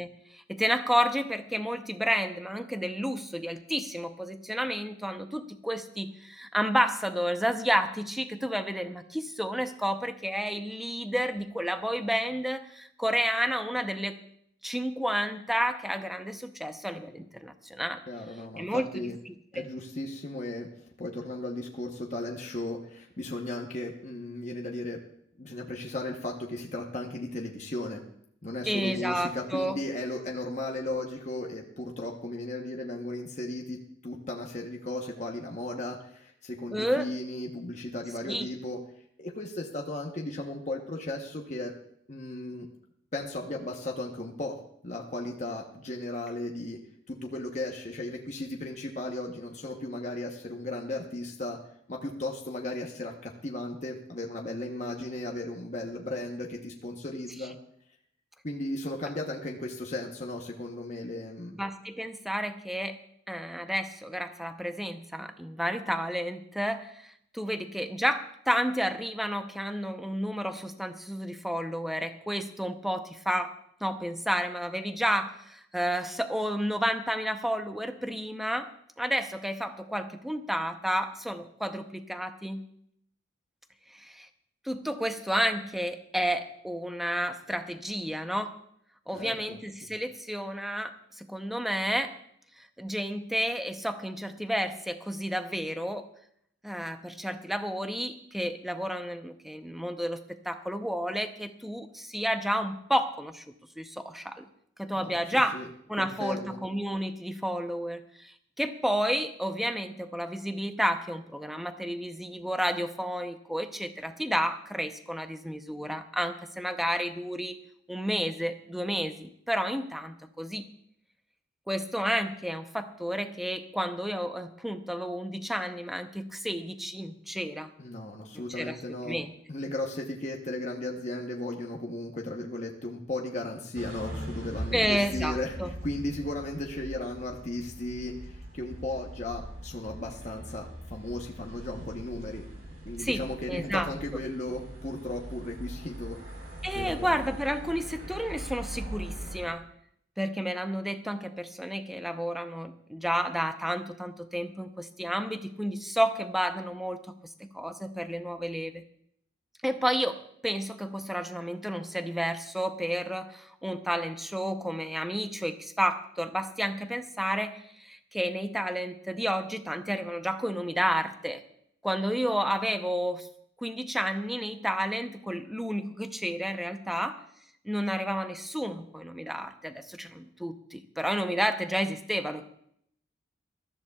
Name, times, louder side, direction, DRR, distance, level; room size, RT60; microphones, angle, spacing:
voice 1, 0.0-14.2 14.6-18.0 18.6-19.6 28.7-29.8 36.7-37.1 38.2-38.5 61.6-63.0 63.3-78.7 79.0-82.7 83.9-84.3 84.6-88.6 89.1-92.1 92.6-96.1 96.6-103.4 103.8-104.4 104.8-105.6 105.9-117.6 117.9-120.6 121.7-127.7 128.3-128.8 129.0-129.3 134.7-135.7 143.0-143.9 146.6-149.7 150.2-157.1 157.4-158.8 159.6-171.4 171.8-173.3 173.6-177.2 177.6-182.5, equal, ahead, 7 dB, 0.7 m, -31 dB
voice 2, 18.1-19.2 19.5-25.0 25.4-28.0 28.4-38.8 39.2-41.7 42.1-42.7 43.1-44.5 44.8-46.8 47.1-51.6 51.9-57.6 58.4-61.5 89.1-89.6 105.0-105.7 106.0-106.6 127.8-129.2 129.5-142.4 142.8-146.2 146.7-147.2, left 2 dB, 35° left, 0 dB, 1.0 m, -36 dB
sound 1, 133.7-149.5, right 1 dB, 50° right, 3.2 m, -41 dB
21.0 x 13.5 x 2.3 m, 0.69 s
head